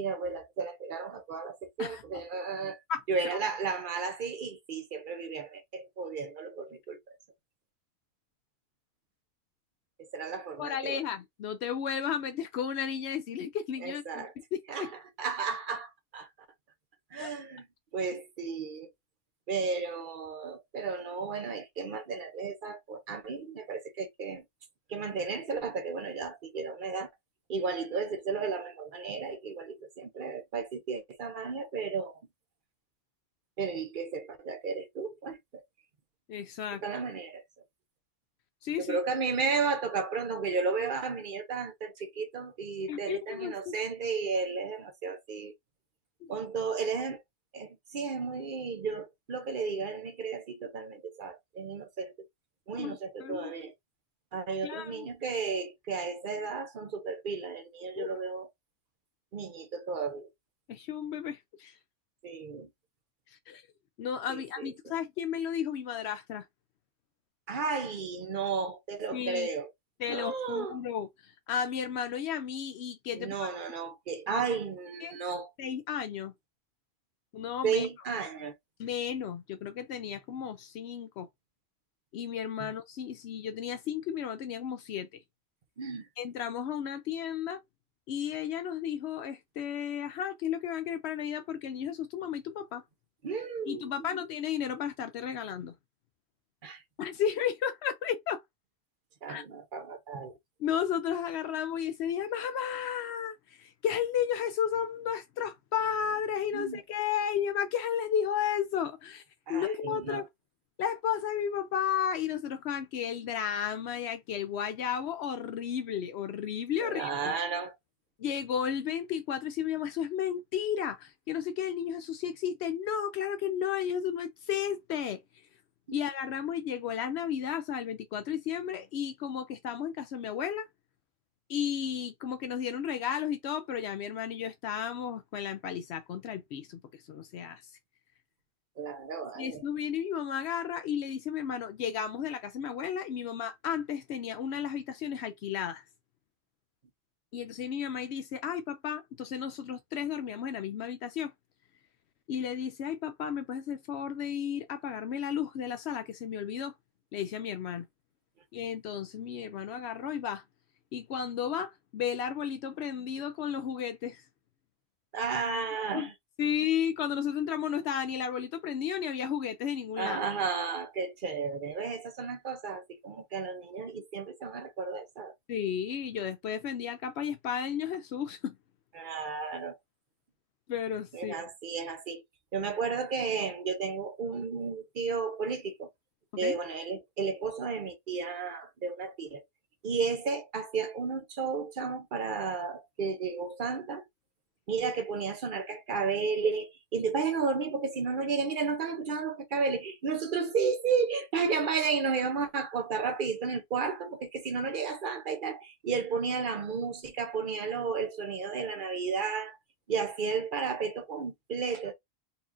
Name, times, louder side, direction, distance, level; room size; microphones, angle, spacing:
voice 1, 0.0-2.8 3.1-7.2 10.0-11.0 13.8-14.3 14.7-14.9 15.2-16.3 17.1-17.7 17.9-18.9 19.5-24.4 24.9-27.1 27.5-32.2 33.6-35.6 36.8-37.4 38.8-45.5 46.3-47.2 47.5-52.3 52.7-53.7 54.3-58.5 59.3-60.3 62.2-62.7 64.3-65.0 67.5-69.7 70.1-70.8 73.1-75.5 77.6-78.5 82.6-82.7 85.8-86.1 93.2-94.2 96.6-96.8 99.2-100.4 106.5-106.8 109.5-110.2 116.8-117.8 125.9-126.0 138.8-139.6 165.1-166.1 170.0-175.3 178.9-179.8 181.1-182.2 182.5-185.9 186.4-189.4 189.8-194.1 194.7-209.6 209.9-211.9, right 5 dB, 55° right, 0.9 m, -33 dB
voice 2, 10.6-14.9 17.2-17.3 36.3-36.8 38.6-39.0 42.9-43.8 46.2-46.3 52.8-53.5 54.6-55.1 58.0-58.1 60.7-61.8 63.3-63.6 64.0-66.4 69.1-69.5 70.0-73.5 74.3-74.6 75.0-75.2 75.6-76.3 77.3-77.9 78.8-81.3 82.1-85.1 86.2-87.6 88.1-92.8 93.7-95.7 97.0-98.4 99.3-99.4 100.6-109.2 109.5-110.2 110.8-117.3 118.2-125.2 125.9-130.7 131.5-137.6 139.4-145.8 147.3-151.3 152.3-156.7 157.1-157.9 158.5-160.4 160.9-164.2 165.9-166.1 166.4-170.2 175.5-178.5 180.7-181.4 186.4-186.6, left 8 dB, 80° left, 0.8 m, -33 dB
4.1 x 2.7 x 2.5 m
omnidirectional pair, 1.1 m